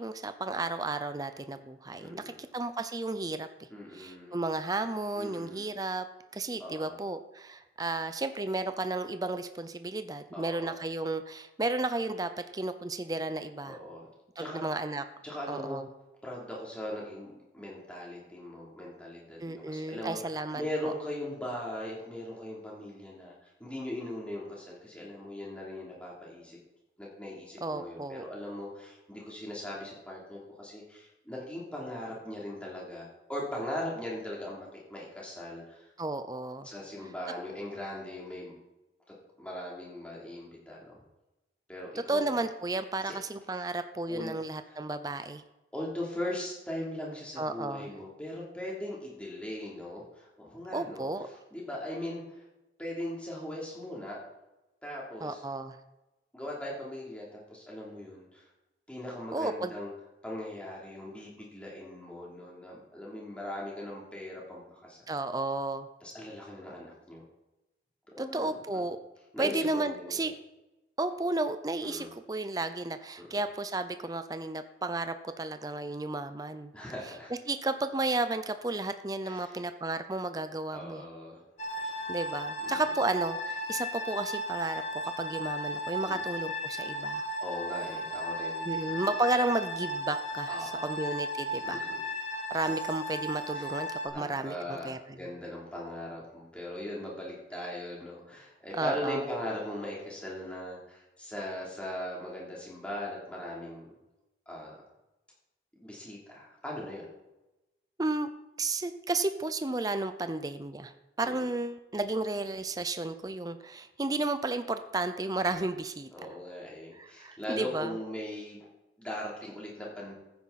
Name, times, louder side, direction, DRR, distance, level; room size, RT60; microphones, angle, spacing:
voice 1, 0.0-3.7 3.9-6.1 6.3-13.8 14.4-15.0 15.5-15.8 19.4-20.9 27.6-28.2 36.0-36.7 42.0-45.4 47.4-47.9 50.7-51.3 55.2-55.8 59.3-59.8 65.1-65.9 68.2-69.0 69.4-70.3 71.0-76.7 77.5-81.0 82.1-87.3 88.7-91.9 92.5-95.2 98.7-99.3 108.0-108.3 108.6-110.9 111.2-116.1 116.9-117.9, right 2 dB, 20° right, 9 dB, 0.5 m, -33 dB
voice 2, 2.0-2.4 3.7-4.3 5.1-5.7 6.6-7.0 10.3-10.7 13.6-14.1 14.4-14.6 15.2-15.8 16.2-20.2 20.5-26.6 27.0-35.9 36.6-38.5 39.4-40.8 41.7-42.2 43.0-43.2 44.1-44.3 44.7-44.8 45.7-51.1 51.5-52.4 52.8-54.2 54.8-55.4 56.3-58.4 58.9-59.9 60.2-65.1 66.0-67.2 68.2-68.5 69.3-70.3 71.8-72.1 73.2-73.4 76.7-77.3 79.2-79.6 80.7-81.4 82.6-82.7 86.1-86.3 87.4-89.0 90.5-90.9 91.6-92.0 93.5-93.7 94.1-103.9 104.5-104.7 105.7-107.0 111.2-111.6 116.1-118.6 119.0-120.1, left 1 dB, 5° left, -4 dB, 3.2 m, -39 dB
sound 1, 81.6-94.1, equal, 40° left, 2.0 m, -35 dB
14.5 x 9.5 x 4.2 m, 0.98 s
head